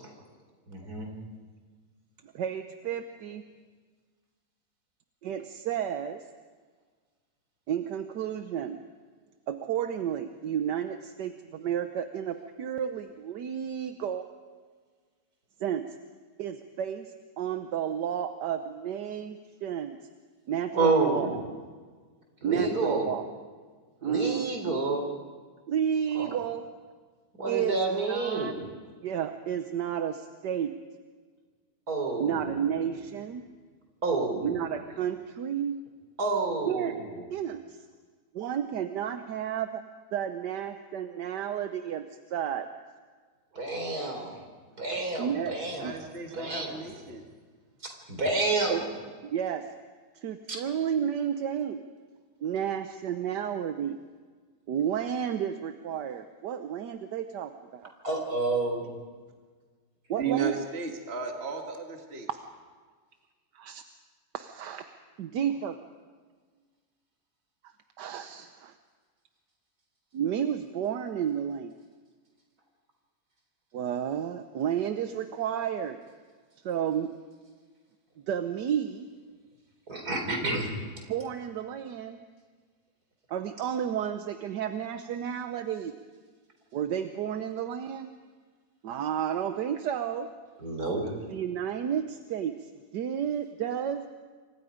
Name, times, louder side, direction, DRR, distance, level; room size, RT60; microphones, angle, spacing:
voice 1, 0.7-1.1 20.7-21.4 22.4-23.0 24.0-25.0 26.1-26.3 27.4-28.7 31.9-32.7 34.0-34.8 36.2-37.2 43.5-44.4 44.8-45.9 46.3-46.8 47.8-48.9 50.5-50.6 58.0-58.8 79.9-80.8 90.6-91.1, right 3 dB, 60° right, 3 dB, 4.5 m, -29 dB
voice 2, 2.2-3.4 5.2-6.2 7.7-8.8 9.5-14.2 15.6-15.8 16.4-20.0 20.5-21.3 22.4-23.3 24.0-24.8 25.7-26.6 27.5-28.5 29.0-30.7 32.2-33.5 34.4-35.8 36.7-36.9 37.3-37.8 38.3-39.8 40.1-42.0 42.3-42.7 45.2-45.5 45.8-45.9 48.7-48.8 49.2-49.7 50.1-51.8 52.4-54.0 54.7-57.9 60.1-60.6 63.5-63.8 64.3-64.8 65.2-65.8 67.6-68.7 70.1-71.7 73.7-76.0 76.6-77.1 78.3-79.1 81.1-82.2 83.3-85.9 86.7-88.1 88.8-90.3 91.3-94.0, right 9 dB, 75° right, 8 dB, 1.5 m, -31 dB
voice 3, 45.7-47.2 60.1-62.3, right 5 dB, 35° right, 2 dB, 1.9 m, -35 dB
27.5 x 24.5 x 5.1 m, 1.5 s
omnidirectional pair, 1.9 m